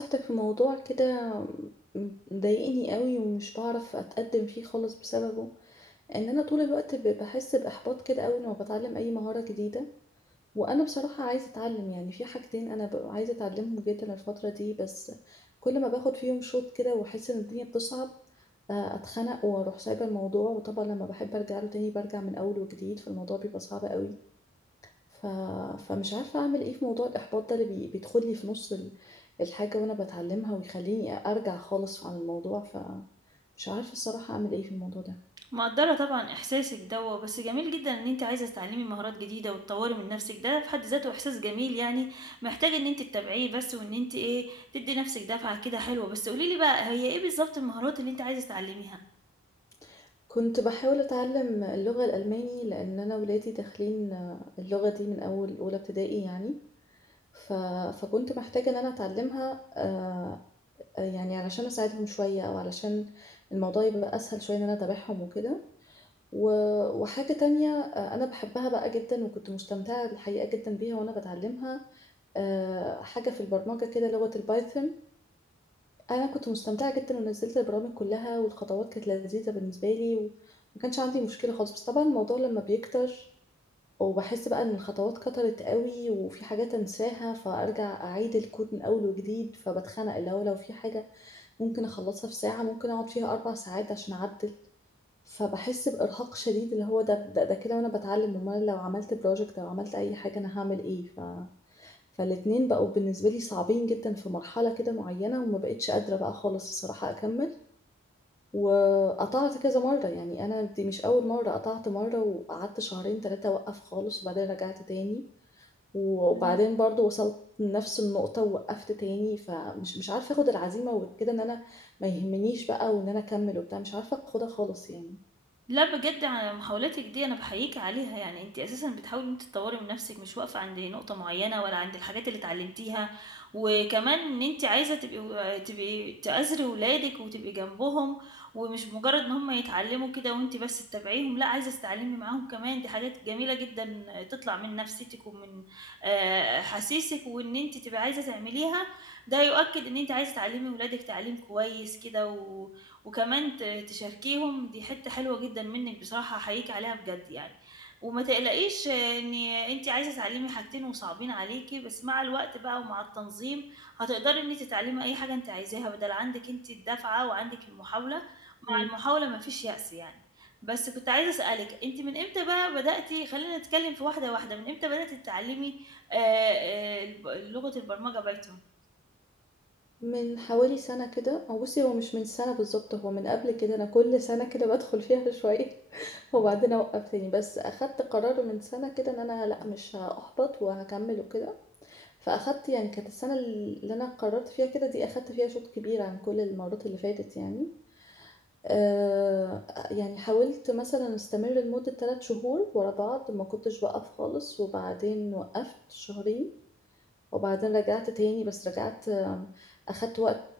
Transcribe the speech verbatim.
نصيحتك في موضوع كده م مضايقني أوي ومش باعرف أتقدّم فيه خالص بسببه، إن أنا طول الوقت ب باحس بإحباط كده أول ما باتعلّم أي مهارة جديدة، وأنا بصراحة عايزة أتعلّم، يعني في حاجتين أنا بابقى عايزة أتعلّمهم جدًا الفترة دي، بس كل ما باخد فيهم شوط كده وأحس إن الدنيا بتصعب، آآ أتخنق وأروح سايبة الموضوع، وطبعًا لمّا باحب أرجع له تاني بارجع من أول وجديد، فالموضوع بيبقى صعب أوي. ف فمش عارفة أعمل إيه في موضوع الإحباط ده اللي بي بيدخل لي في نُص ال الحاجة وأنا باتعلمها ويخلّيني أ أرجع خالص عن الموضوع، فمش عارفة الصراحة أعمل إيه في الموضوع ده. مقدّرة طبعًا إحساسِك دوّة، بس جميل جدًا إن أنتِ عايزة تتعلمي مهارات جديدة وتطوّري من نفسِك، ده في حد ذاته إحساس جميل يعني، محتاج إن أنتِ تتابعيه بس وإن أنتِ إيه، تدّي نفسِك دفعة كده حلوة. بس قولي لي بقى هي إيه بالضبط المهارات اللي أنتِ عايزة تتعلميها؟ كنت باحاول أتعلم اللغة الألماني لإن أنا ولادي داخلين اللغة دي من أول أولى ابتدائي يعني، ف فكنت محتاجة إن أنا أتعلمها آآ يعني علشان أساعدهم شوية أو علشان الموضوع يبقى أسهل شوية إن أنا أتابعهم وكده. و وحاجة تانية أ أنا باحبها بقى جدًا وكنت مستمتعة الحقيقة جدًا بيها وأنا باتعلمها، آآ حاجة في البرمجة كده لغة الPython. أنا كنت مستمتعة جدًا ونزّلت البرامج كلّها والخطوات كانت لذيذة بالنسبة لي وما كانش عندي مشكلة خالص، بس طبعًا الموضوع لمّا بيكتر وباحس بقى إن الخطوات كترت أوي وفي حاجات أنساها، فأرجع أعيد الكود من أول وجديد، فباتخنق، اللي هو لو في حاجة ممكن أخلّصها في ساعة، ممكن أقعد فيها أربع ساعات عشان أعدِّل، فباحس بإرهاق شديد اللي هو ده ده ده كده وأنا باتعلم، أُمّال لو عملت project أو عملت أي حاجة أنا هاعمل إيه؟ ف فالاتنين بقوا بالنسبة لي صعبين جدًا في مرحلة كده معيّنة وما بقيتش قادرة بقى خالص الصراحة أكمّل، وقطعت كذا مرّة، يعني أنا دي مش أول مرّة، قطعت مرّة وقعدت شهرين تلاتة أوقّف خالص وبعدين رجعت تاني، إمم. وبعدين برضه وصلت لنفس النقطة ووقّفت تاني، فمش مش عارفة آخُد العزيمة وكده إن أنا ما يهمنيش بقى وإن أنا أكمّل وبتاع، مش عارفة آخُدها خالص يعني. لأ بجد على محاولاتِك دي أنا باحييكِ عليها، يعني أنتِ أساسًا بتحاولي إن أنتِ تطوّري من نفسِك، مش واقفة عند نقطة معيّنة ولا عند الحاجات اللي اتعلمتيها، وكمان إن أنتِ عايزة تبقي و تبقي تآزري ولادِك وتبقي جنبهم، ومش مجرد إن هم يتعلموا كده وأنتِ بس تتابعيهم، لأ عايزة تتعلمي معاهم كمان، دي حاجات جميلة جدًا تطلع من نفسيتِك ومن آآ أحاسيسِك، وإن أنتِ تبقي عايزة تعمليها، ده يؤكد إن أنتِ عايزة تعلمي ولادِك تعليم كويس كده و وكمان ت تشاركيهم، دي حتّة حلوة جدًا منِّك بصراحة أحييكِ عليها بجد يعني. وما تقلقيش إن أنتِ عايزة تتعلمي حاجتين وصعبين عليكِ، بس مع الوقت بقى ومع التنظيم هتقدري إن أنتِ تتعلمي أي حاجة أنتِ عايزاها، بدل عندِك أنتِ الدفعة وعندِك المحاولة، ومع إمم. المحاولة ما فيش يأس يعني. بس كنت عايزة أسألِك، أنتِ من إمتى بقى بدأتِ خلّينا نتكلم في واحدة، واحدة، من إمتى بدأتِ تتعلمي آآ آآ الب لغة البرمجة Python؟ من حوالي سَنة كده، هو بُصّي هو مش من سَنة بالضبط، هو من قبل كده، أنا كل سَنة كده بادخل فيها شوية وبعدين أوقّف تاني، بس أخدت قرار من سَنة كده إن أنا لأ مش هاحبط وهاكمّل وكده، فأخدت يعني كانت السَنة اللي أنا قررت فيها كده دي أخدت فيها شوط كبير عن كل المرات اللي فاتت يعني. آآ يعني حاولت مثلًا أستمر لمدة تلات شهور ورا بعض، ما كنتش باقف خالص، وبعدين وقّفت شهرين، وبعدين رجعت تاني، بس رجعت أخدت وقت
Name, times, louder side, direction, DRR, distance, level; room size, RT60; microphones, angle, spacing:
voice 1, 0.0-1.7 1.9-9.9 10.5-18.1 18.7-24.1 25.2-33.0 33.6-35.2 49.8-56.6 57.3-60.4 60.9-65.6 65.9-66.1 66.3-72.1 72.3-75.0 76.1-80.3 80.8-83.3 84.0-94.5 95.3-101.5 101.8-107.5 108.5-115.2 115.6-115.7 115.9-125.2 168.7-168.9 180.0-191.6 191.8-197.7 198.0-198.4 198.6-206.5 207.3-210.4, left 2 dB, 15° left, 6 dB, 0.4 m, -30 dB
voice 2, 35.5-49.0 116.3-116.6 125.7-178.6, right 2 dB, 20° right, 6 dB, 0.9 m, -31 dB
12.0 x 4.8 x 8.3 m, 0.68 s
head